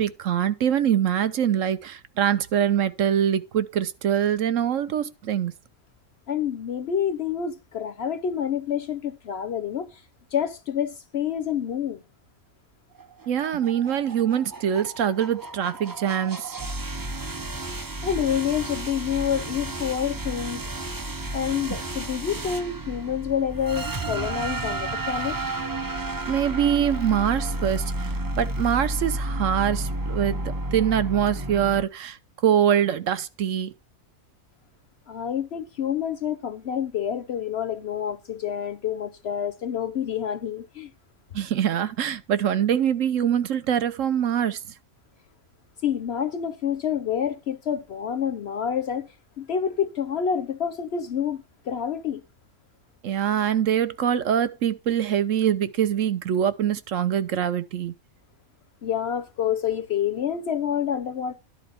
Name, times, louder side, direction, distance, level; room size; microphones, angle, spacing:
voice 1, 0.0-5.5 13.3-16.6 26.3-30.4 30.7-32.2 32.4-33.7 41.3-44.6 53.0-57.9, right 9 dB, 65° right, 1.1 m, -24 dB
voice 2, 6.3-10.0 10.3-12.0 17.7-20.6 21.0-25.4 35.1-40.9 45.8-49.1 49.4-52.2 58.8-61.4, left 8 dB, 55° left, 0.8 m, -28 dB
sound 1, 13.0-31.8, right 2 dB, 25° right, 0.4 m, -32 dB
11.0 x 4.4 x 6.8 m
omnidirectional pair, 1.5 m